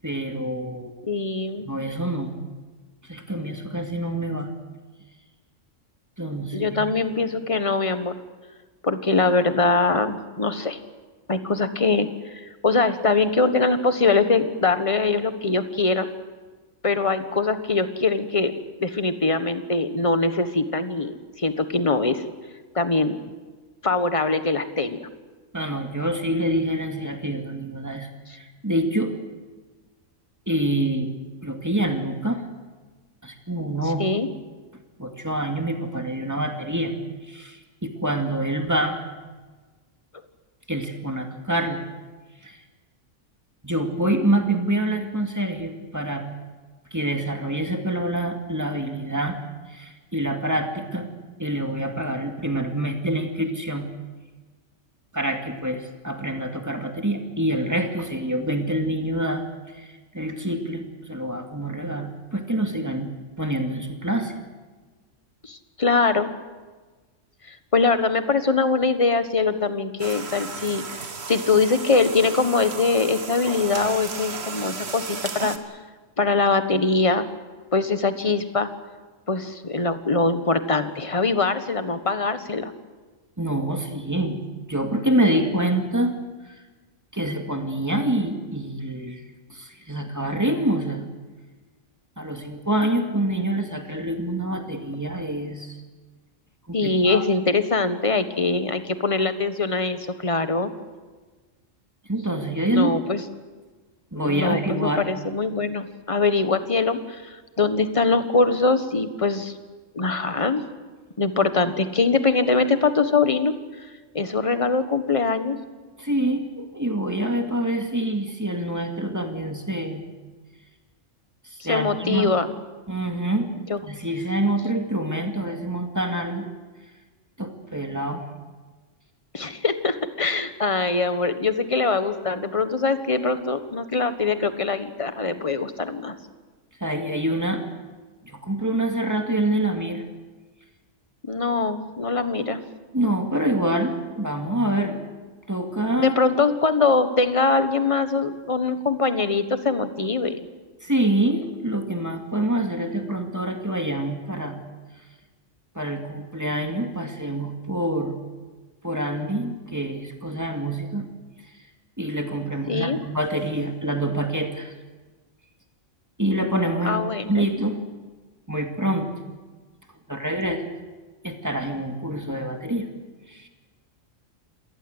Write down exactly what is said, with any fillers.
pero Sí, no, eso no. Entonces que a mí eso casi no me va. Entonces, yo también pienso que no, mi amor, porque la verdad, no sé, hay cosas que, o sea, está bien que uno tenga las posibilidades de darle a ellos lo que ellos quieran, pero hay cosas que ellos quieren que definitivamente no necesitan y siento que no es también favorable que las tengan. bueno, yo sí le dije a la enseñanza que yo también iba a dar eso. De hecho, eh, creo que ya nunca, hace como unos Sí, ocho años, mi papá le dio una batería. Y cuando él va, él se pone a tocarla. Yo voy, más bien voy a hablar con Sergio para que desarrolle ese pelo la, la habilidad y la práctica y le voy a pagar el primer mes de la inscripción para que pues aprenda a tocar batería. Y el resto, si ellos ven que el niño da el chicle, se lo va como regalo, pues que lo sigan poniendo en su clase. claro. Pues la verdad me parece una buena idea, cielo, también que tal si, si tú dices que él tiene como ese, esa habilidad o ese, como esa cosita para, para la batería, pues esa chispa, pues lo, lo importante es avivársela, no apagársela. No, sí, yo porque me di cuenta que se ponía y, y le sacaba ritmo, o sea, a los cinco años que un niño le saca el ritmo a una batería es Sí, es complicado. interesante, hay que, hay que ponerle atención a eso, claro. Entonces yo dije, No, no, pues, voy a no, pues me parece averiguar. muy bueno. Averigua, cielo, dónde están los cursos y pues, ajá, lo importante es que independientemente para tu sobrino, es un regalo de cumpleaños. Sí, y voy a ver para ver si, si el nuestro también se, se Se motiva. anima. Ujú. Yo, Así sea en otro instrumento, a ver si montan algo. Estos pelados. ay, amor, yo sé que le va a gustar. De pronto, ¿sabes qué? De pronto, más que la batería, creo que la guitarra le puede gustar más. O sea, y hay una, yo compré una hace rato y él ni la mira. No, no la mira. No, pero igual, vamos a ver. De Toca, pronto, cuando tenga alguien más o, o un compañerito, se motive. sí, lo que más podemos hacer es de pronto ahora que vayamos para, para el cumpleaños, pasemos por, por Andy, que es cosa de música, y le compremos las dos ¿Sí? baterías, las dos paquetas, y le ponemos en Ah, un bueno. carrito muy pronto. Cuando regreses, estarás en un curso de batería.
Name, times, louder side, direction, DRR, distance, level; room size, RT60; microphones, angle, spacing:
voice 1, 0.0-0.9 1.6-2.4 3.1-4.5 6.2-6.9 25.5-29.1 30.5-31.1 31.4-32.4 33.2-34.0 35.0-36.9 37.2-39.0 40.7-41.8 42.4-42.6 43.6-46.2 46.9-49.4 49.7-51.1 51.4-53.9 55.1-59.4 59.7-63.1 63.4-64.3 83.4-84.4 84.7-86.2 86.5-86.6 87.1-89.2 89.5-91.0 92.2-95.8 96.7-97.2 102.1-103.0 104.1-105.1 116.0-120.0 121.4-122.3 122.9-123.5 123.8-126.5 127.4-128.2 136.8-137.6 138.2-140.0 142.9-145.1 145.5-146.2 150.8-154.6 155.7-158.2 158.8-161.1 162.0-164.7 166.2-167.8 168.5-169.1 170.1-170.6 171.2-172.9 173.3-173.5, right 1 dB, 15° right, 4 dB, 2.3 m, -26 dB
voice 2, 1.0-1.7 6.5-8.2 8.8-10.8 11.3-12.1 12.3-16.1 16.8-18.5 18.8-22.2 22.7-23.1 23.8-25.1 34.0-34.3 65.4-66.3 67.7-70.8 71.3-75.6 76.2-77.3 77.7-78.7 79.3-82.7 96.7-100.7 102.7-103.2 104.1-109.5 109.9-110.6 111.2-113.5 114.1-115.6 121.6-122.5 123.7-123.8 129.3-136.1 141.2-142.6 146.0-150.4 162.7-163.0 166.8-167.4, left 3 dB, 25° left, 10 dB, 1.4 m, -22 dB
sound 1, 70.0-75.6, right 4 dB, 55° right, 1.7 m, -34 dB
26.5 x 19.0 x 8.0 m, 1.3 s
omnidirectional pair, 1.3 m